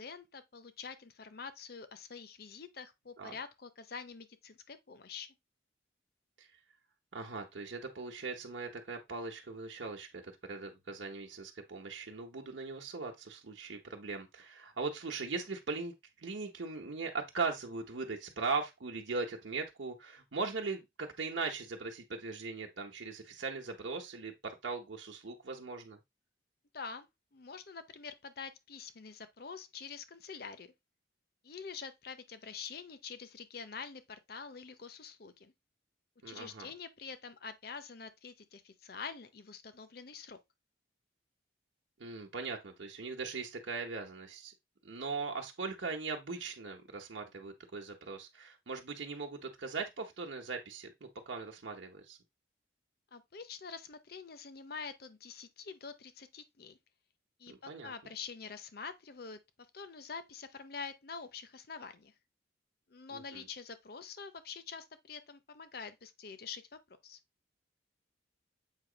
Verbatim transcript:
пациента получать информацию о своих визитах по Так. порядку оказания медицинской помощи. Ага, то есть это получается моя такая палочка-выручалочка, этот порядок оказания медицинской помощи. Ну, буду на него ссылаться в случае проблем. А вот слушай, если в поликлинике у м- мне отказывают выдать справку или делать отметку, можно ли как-то иначе запросить подтверждение там через официальный запрос или портал госуслуг, возможно? Да, можно, например, подать письменный запрос через канцелярию или же отправить обращение через региональный портал или госуслуги. М, Ага. Учреждение при этом обязано ответить официально и в установленный срок. М, понятно, то есть у них даже есть такая обязанность. Но а сколько они обычно рассматривают такой запрос? Может быть, они могут отказать в повторной записи, ну, пока он рассматривается? Обычно рассмотрение занимает от десяти до тридцати дней. И М, пока понятно. обращение рассматривают, повторную запись оформляют на общих основаниях. Но Мгм. наличие запроса вообще часто при этом помогает быстрее решить вопрос.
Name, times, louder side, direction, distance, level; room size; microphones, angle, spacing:
voice 1, 0.0-5.3 26.7-30.7 31.4-35.5 36.3-40.4 53.1-56.8 57.4-59.4 59.7-62.1 62.9-67.2, left 5 dB, 50° left, 0.7 m, -46 dB
voice 2, 7.1-26.0 36.2-36.7 42.0-44.5 44.8-52.2 57.5-57.9 63.1-63.5, right 4 dB, 75° right, 0.9 m, -40 dB
7.5 x 2.8 x 5.0 m
head